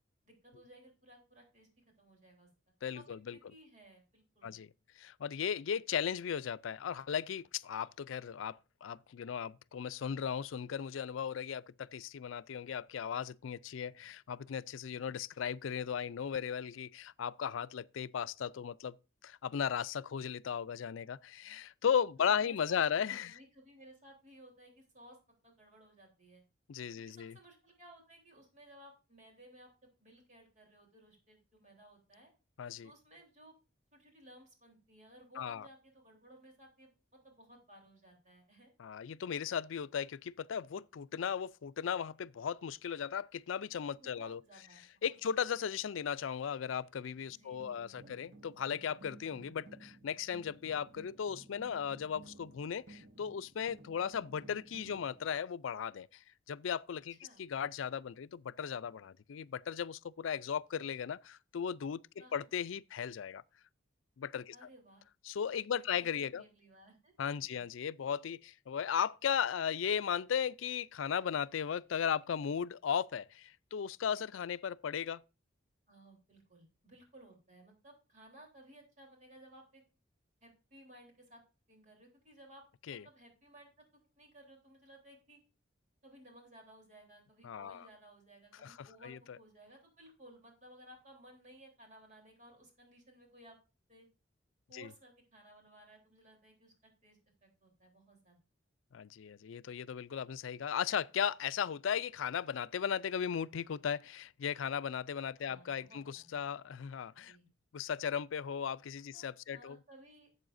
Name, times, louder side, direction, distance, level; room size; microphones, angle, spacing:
voice 1, 0.3-2.5 2.9-4.6 15.0-15.1 22.2-25.2 25.4-26.4 27.0-29.7 30.0-32.3 32.8-33.5 33.9-36.9 37.2-38.7 44.0-45.3 47.3-48.1 57.2-57.4 62.2-62.3 64.5-65.0 65.7-67.6 75.9-79.8 80.4-81.4 81.7-83.9 84.2-85.4 86.0-93.6 93.9-94.1 94.7-98.4 105.4-106.3 107.3-107.5 109.1-110.3, right 1 dB, 40° right, 3.5 m, -59 dB
voice 2, 2.8-3.4 4.4-4.7 5.0-18.9 19.2-23.3 26.7-27.3 32.6-32.9 35.4-35.7 38.8-44.4 45.0-56.1 56.5-63.4 64.2-64.6 65.3-66.4 67.2-75.2 82.9-83.0 87.4-87.9 88.6-89.2 94.7-94.9 98.9-107.3 107.7-109.8, left 7 dB, 90° left, 0.4 m, -36 dB
sound 1, 47.1-55.3, right 2 dB, 70° right, 1.1 m, -57 dB
12.5 x 7.9 x 2.6 m
head